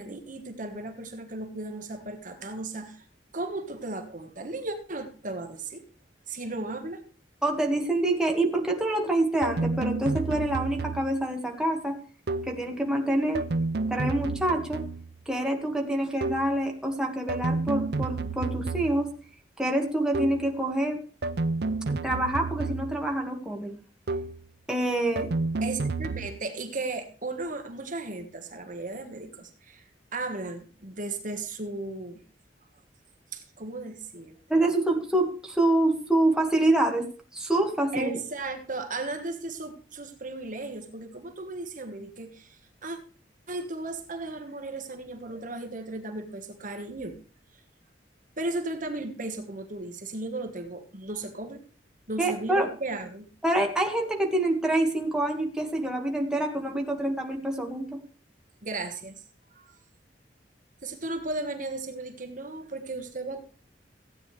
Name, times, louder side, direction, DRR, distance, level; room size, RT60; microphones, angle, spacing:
voice 1, 0.0-3.0 3.3-5.8 6.3-7.0 25.6-29.8 30.1-32.2 33.3-34.6 37.9-43.0 43.5-47.2 48.4-51.6 52.1-53.3 58.6-59.2 59.5-59.8 60.8-63.4, right 2 dB, 50° right, 6 dB, 1.5 m, -35 dB
voice 2, 7.4-12.0 12.5-13.4 13.9-14.8 15.3-19.1 19.6-21.0 21.9-23.8 24.7-25.3 34.5-37.1 37.3-38.1 52.2-52.7 53.4-58.0, right 1 dB, 5° right, 0 dB, 1.8 m, -26 dB
sound 1, 9.4-11.2 12.3-12.7 13.3-15.2 16.2-16.6 17.3-19.2 20.1-20.6 21.2-23.2 24.1-24.5 25.2-26.3, right 3 dB, 65° right, 0.6 m, -30 dB
16.0 x 9.1 x 3.3 m, 0.40 s
head